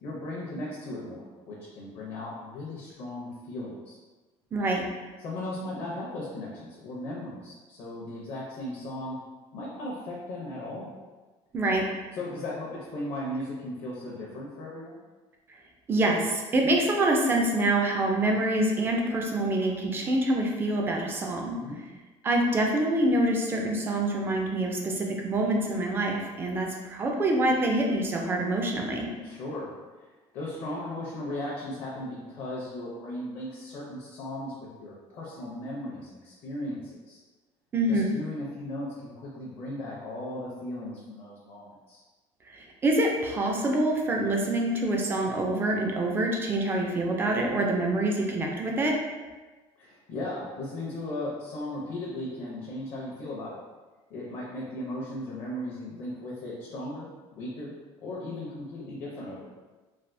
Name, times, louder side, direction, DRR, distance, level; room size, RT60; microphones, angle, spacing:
voice 1, 0.0-4.0 5.2-9.2 9.5-10.9 12.1-15.0 21.5-21.8 29.1-29.7 30.0-34.5 34.8-37.2 37.9-42.0 49.8-53.6 54.1-57.7 58.0-59.5, left 1 dB, 45° left, -5 dB, 0.6 m, -37 dB
voice 2, 4.5-4.8 11.5-11.8 15.9-21.6 22.2-29.1 37.7-38.1 42.5-48.9, right 1 dB, 20° right, 0 dB, 0.3 m, -26 dB
3.3 x 2.5 x 2.6 m, 1.2 s
cardioid pair, 180°, 12 cm